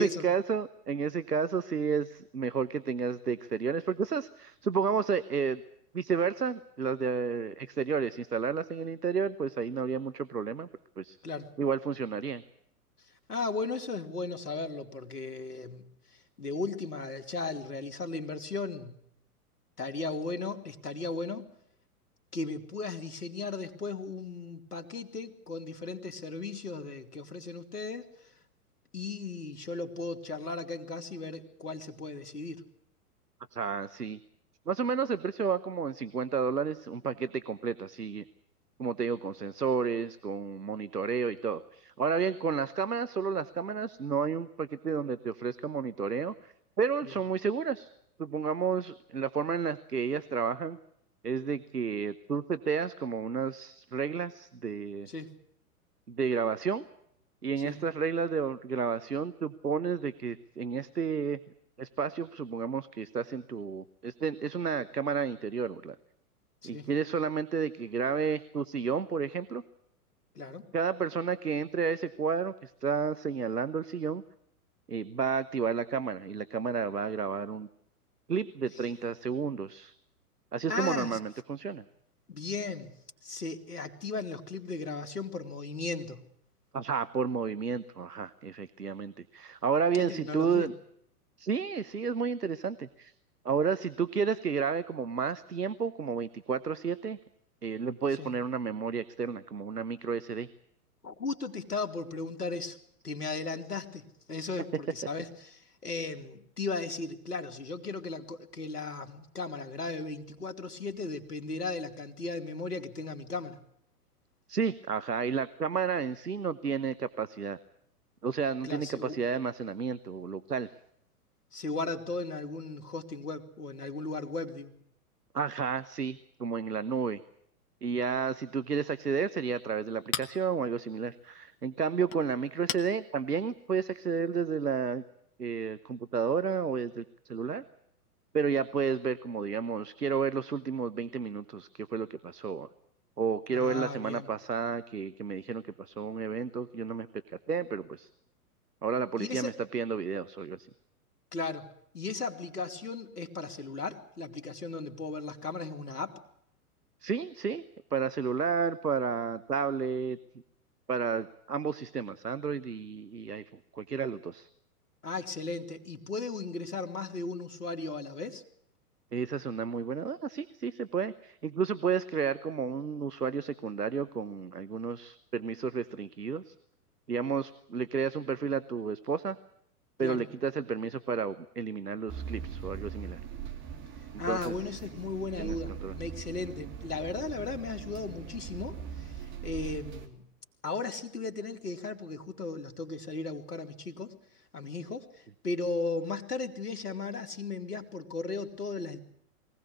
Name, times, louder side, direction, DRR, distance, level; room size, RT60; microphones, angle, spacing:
voice 1, 0.0-5.6 5.9-10.7 11.0-11.2 11.6-12.4 33.5-34.2 34.7-38.2 38.8-47.9 48.2-50.8 51.2-55.1 56.1-56.9 57.4-61.4 61.8-66.0 66.6-69.6 70.7-74.2 74.9-77.7 78.3-79.9 80.5-81.8 86.7-90.7 91.4-93.1 93.4-97.2 97.6-100.5 114.5-117.6 118.2-120.7 125.3-127.2 127.8-135.0 135.4-137.0 137.3-137.6 138.3-142.7 143.2-148.1 148.8-150.7 157.0-157.6 157.9-160.2 160.9-163.4 163.7-164.5 169.1-176.5 177.1-179.4 180.0-183.2 184.3-184.7 185.4-185.6 185.8-185.9, right 6 dB, 85° right, 14 dB, 1.1 m, -31 dB
voice 2, 13.3-15.8 16.4-19.0 19.8-21.5 22.3-28.1 28.9-32.6 47.0-47.1 55.1-55.3 57.6-57.8 66.6-66.9 70.3-70.7 80.7-81.2 82.3-82.9 83.2-86.2 90.0-90.7 98.2-98.3 101.0-102.8 103.0-113.6 118.6-119.2 121.5-124.7 143.5-144.3 149.2-149.5 151.3-151.7 151.9-156.2 165.0-168.4 180.0-180.2 184.2-190.2 190.6-194.2 194.5-199.0, left 3 dB, 80° left, 6 dB, 2.7 m, -36 dB
Chink clink, 128.8-134.4, left 10 dB, 40° left, 1.4 m, -43 dB
sound 1, 182.1-190.1, right 8 dB, 25° right, 3.1 m, -41 dB
23.5 x 17.5 x 8.3 m, 0.73 s
figure-of-eight pair, 110°, 46 cm